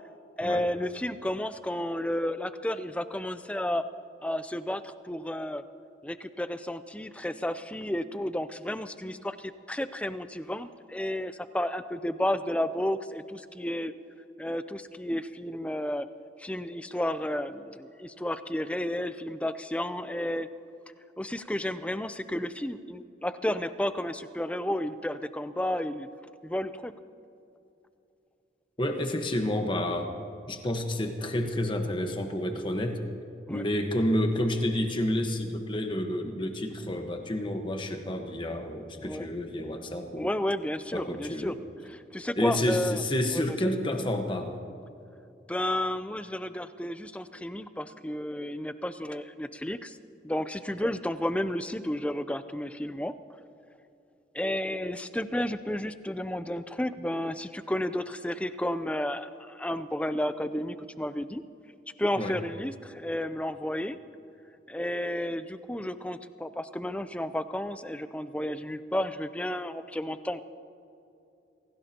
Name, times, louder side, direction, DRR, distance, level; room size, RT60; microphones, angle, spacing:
voice 1, 0.4-3.8 4.2-5.6 6.0-13.9 14.4-16.1 16.4-20.5 21.2-26.1 26.4-26.9 33.5-33.6 39.0-39.3 40.1-41.5 41.8-43.0 43.3-43.6 45.5-50.0 50.2-53.1 54.3-61.4 62.0-64.0 64.7-70.4, left 1 dB, 5° left, 12 dB, 0.4 m, -32 dB
voice 2, 28.8-30.1 30.5-33.0 33.5-40.3 40.9-41.6 42.4-44.6 62.2-62.4, left 1 dB, 25° left, 4 dB, 1.2 m, -29 dB
25.5 x 17.0 x 2.9 m, 2.7 s
head